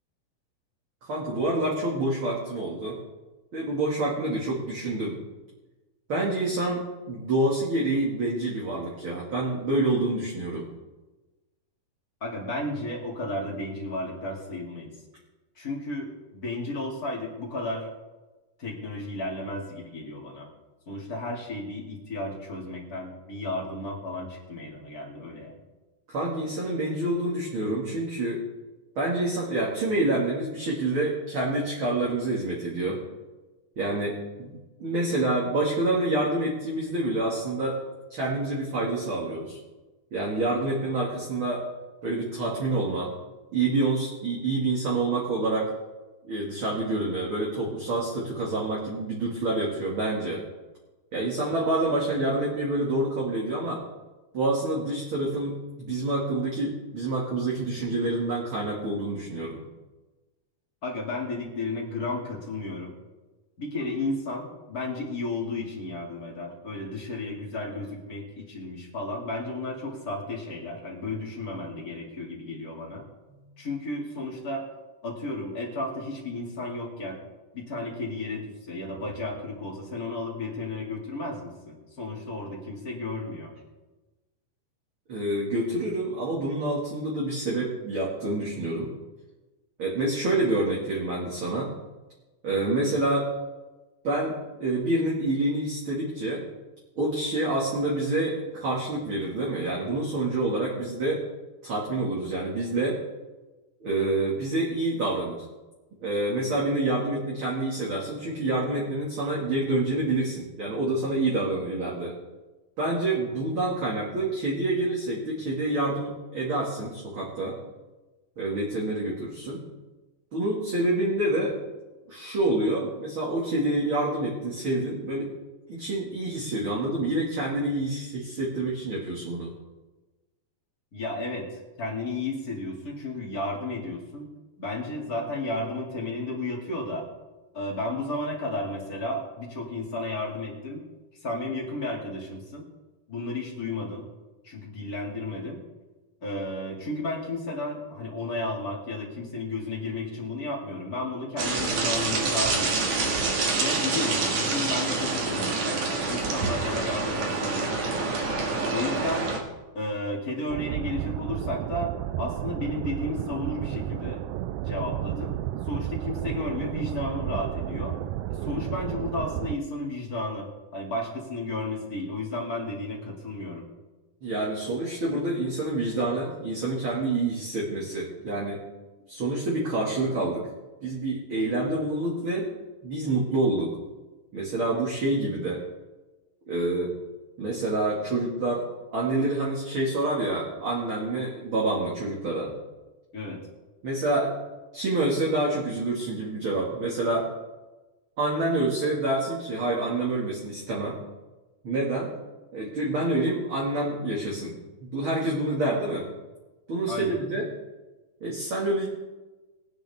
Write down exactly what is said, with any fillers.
Kanka bu aralar çok boş vaktim oldu. Ve bu boş vaktimde de çok düşündüm. Bence insan doğası gereği bencil bir varlık ya. Ben böyle olduğunu düşünüyorum. Aga bence o kadar da bencil varlıklar sayılmayız. Çünkü bencil olsaydık bu kadar teknoloji ilerlemezdi gibi geliyor bana. Sonuçta her şey bir ihtiyacı çözmekten, bir yardımdan falan çıktı meydana geldi öyle yani. Kanka insanın bencil olduğunu düşünüyorum. Çünkü bence insan, ya tüm eylemlerimiz bir şekilde kendi çıkarlarımıza hizmet ediyor. Yani mesela başkalarına yardım ettiğimizde bile aslında kendimize bir fayda sağlıyoruz. Yani yardım etmenin arkasında böyle bir tatmin olma, iyi bir, ons- iyi, iyi bir insan olmak olarak e, dışarıda görülme, böyle toplumsal statü kazanmak gibi bir dürtüler yatıyor bence. Ya insanlar bazen başka yardım etmeyi böyle doğru kabul ediyor ama bu aslında dış tarafın bizim hakkındaki bizim hakkımızdaki düşüncelerinden kaynaklı olduğunu düşünüyorum. Aga ben dediklerine gram katılmıyorum. Bir kere insan bence iyi olduğu için yardım eder. Böyle dışarıya güzel gözükmek içinmiş falan. Bence bunlar çok sahte şeyler. Hani böyle düşünmemen de gerekiyor gibi geliyor bana. Çünkü sonuçta atıyorum etrafta hiçbir insan yokken bir tane kedi yere düşse ya da bacağı kırık olsa sen onu alıp veterinere götürmez misin? Sonuçta orada kimse görmüyor. Ee, götürürüm ama bunun altında da bir sebep yattığını düşünüyorum. Evet, mesela şöyle bir örnek vereyim ben de sana. Ee, mesela ben e, birinin iyiliğini istedikçe o kişiye aslında bize karşılık verir değil mi? Yani bunun sonucu olarak biz de tatmin oluruz. Yani biz de e, bize iyi davranır. E, mesela birine yardım etme kendini iyi hissedersin. Çünkü yardım etmenin sana geri döneceğini bilirsin. Yani o da sana iyi davranır ileride. Bence bundan kaynaklı kediye gelirsek de kediye yardım edersin sokakta. E, veterinere götürürsün. Bunun sebebinde de şu oluyor. Mesela o kediye yardım ettin, sevdin. Böyle için iyi hissediyor anladın mı? Yine kendini iyi his- hissettirmek için yapıyorsun bunu. Ya evet, kendini iyi hissediyorsun çünkü yardım ediyorsun. Bence zaten yardımın temelinde bu yatıyor da. e, Ben bu zamana kadar mesela birçok insana yardım ettim. Sen benim yakın bir arkadaşımsın. Bunları hiç duymadın. Çünkü dillendirmedin. E, Çünkü ben kimseden hani onay almak ya da kimsenin gözüne girmek için bunu yapmıyorum. Ben bunu kendi içimde aldığım karardır. Ve biliyorum, bugün ben de çok mutlu. İnsanlar bana yardım etmesini istiyorum. O yüzden e, kedi örneğine gelecek olursak da aslında benim dediğimi savunur bir şekilde cevapladın. Sonuçta kimse görmüyor, vicdanım rahat ediyor. E, Sonuç bence burada aslında insanın vicdanı. Hani başkasının görmesi değil. O yüzden ben dediğine katılmıyorum. Yani sonuçta burada insanın vicdanı, insanın kendini iyi hissetmesi. Yani sonuçta bir karşılık aldık. Biz bir eylemde bulunduk ve biz mutlu olduk. Mesela bu şey gibi de. e, Mesela çocuklar, anneleri hani şey sorar ya, annen mi babam mı çocuklara. Evet. Mesela kim ölse daha çok üzülürsün gibi bir cevap. Mesela annen ölse dersin ki hayır annem ölmesin istemem. Neden? E, çünkü ben öleyim annem yaşasın. Bu herkes bunu der değil mi? Bunun sebebi Aynen. de e, sen öyle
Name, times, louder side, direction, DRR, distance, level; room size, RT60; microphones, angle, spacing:
voice 1, 1.1-3.0 3.5-5.2 6.1-10.7 26.1-28.4 29.0-33.0 33.8-34.5 34.8-37.8 38.1-39.6 40.1-41.6 42.0-43.1 43.5-45.7 46.2-50.4 51.1-53.8 54.3-59.6 73.3-73.4 85.1-88.9 89.8-91.7 92.4-93.3 94.0-96.4 97.0-101.2 101.6-103.0 103.8-105.4 106.0-112.1 112.8-117.6 118.4-119.6 120.3-121.6 122.1-125.3 125.7-129.5 174.2-178.6 179.1-180.5 180.8-182.5 182.8-183.8 184.3-185.6 186.5-186.9 187.4-188.6 188.9-192.5 193.8-194.3 194.7-197.3 198.2-201.0 201.6-202.1 202.5-204.5 204.8-206.1 206.7-207.5 208.2-208.9, right 2 dB, 40° right, -5 dB, 2.6 m, -27 dB
voice 2, 12.2-14.9 15.6-17.9 18.6-20.5 20.9-25.5 60.8-62.9 63.6-73.0 73.6-74.6 75.0-77.2 77.5-83.5 130.9-131.5 131.8-134.3 134.6-137.0 137.5-140.9 141.2-142.7 143.1-144.1 144.4-145.6 146.2-153.2 153.6-158.1 158.5-159.3 159.7-164.2 164.6-165.3 165.7-167.9 168.3-173.7 193.1-193.4 206.9-207.2, left 2 dB, 25° left, -2 dB, 2.8 m, -33 dB
sound 1, 151.4-159.4, right 3 dB, 60° right, 3.2 m, -27 dB
sound 2, 160.5-169.6, right 14 dB, 90° right, 1.8 m, -32 dB
21.5 x 9.7 x 3.6 m, 1.1 s
omnidirectional pair, 4.1 m